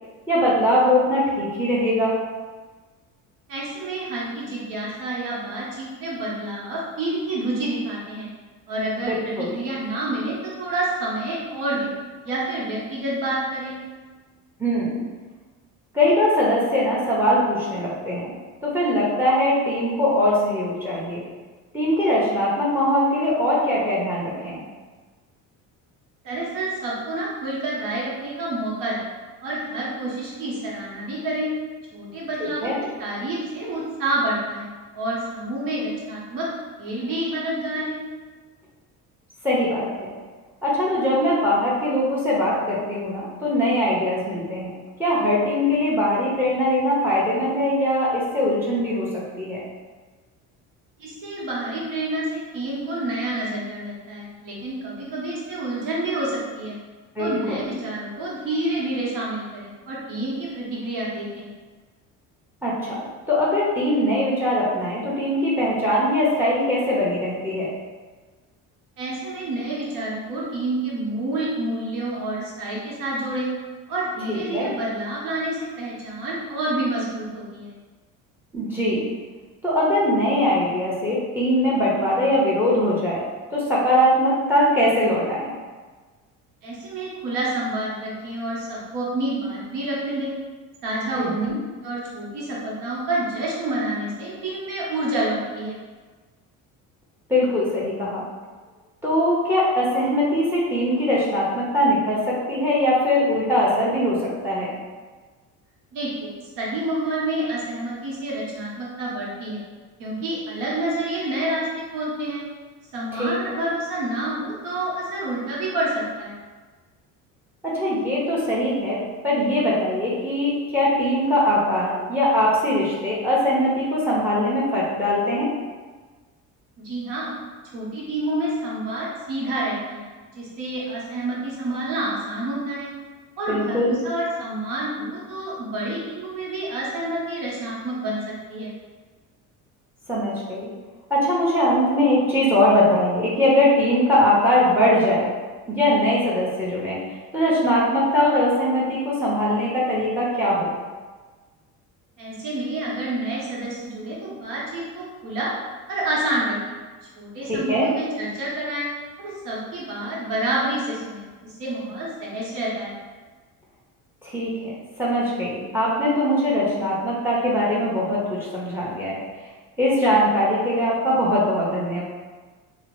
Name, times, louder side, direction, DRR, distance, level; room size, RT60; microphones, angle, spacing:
voice 1, 0.3-2.2 9.0-9.5 14.6-15.1 15.9-18.3 18.6-21.2 21.7-24.6 32.4-32.8 39.4-40.1 40.6-44.7 45.0-49.6 57.2-57.6 62.6-67.7 74.3-74.7 78.5-79.1 79.6-83.2 83.5-85.5 91.1-91.6 97.3-98.3 99.0-104.7 113.1-113.3 117.6-125.5 133.5-134.0 140.1-140.7 141.1-145.3 145.7-147.0 147.3-150.7 157.5-157.9 164.2-164.7 165.0-169.2 169.8-172.0, left 1 dB, 5° right, -5 dB, 0.7 m, -21 dB
voice 2, 3.5-8.3 8.7-11.9 12.2-13.8 26.2-29.1 29.4-31.5 31.9-34.7 34.9-36.5 36.8-38.0 51.0-56.8 57.2-61.5 69.0-73.5 73.9-77.7 86.6-90.3 90.8-91.4 91.8-95.8 105.9-109.6 110.0-112.4 112.9-116.3 126.8-127.3 127.7-130.0 130.3-132.9 133.4-138.7 152.2-155.5 155.9-156.7 157.2-158.9 159.2-161.3 161.6-162.9, right 1 dB, 70° right, -5 dB, 1.0 m, -28 dB
2.8 x 2.0 x 3.0 m, 1.4 s
cardioid pair, 110°, 34 cm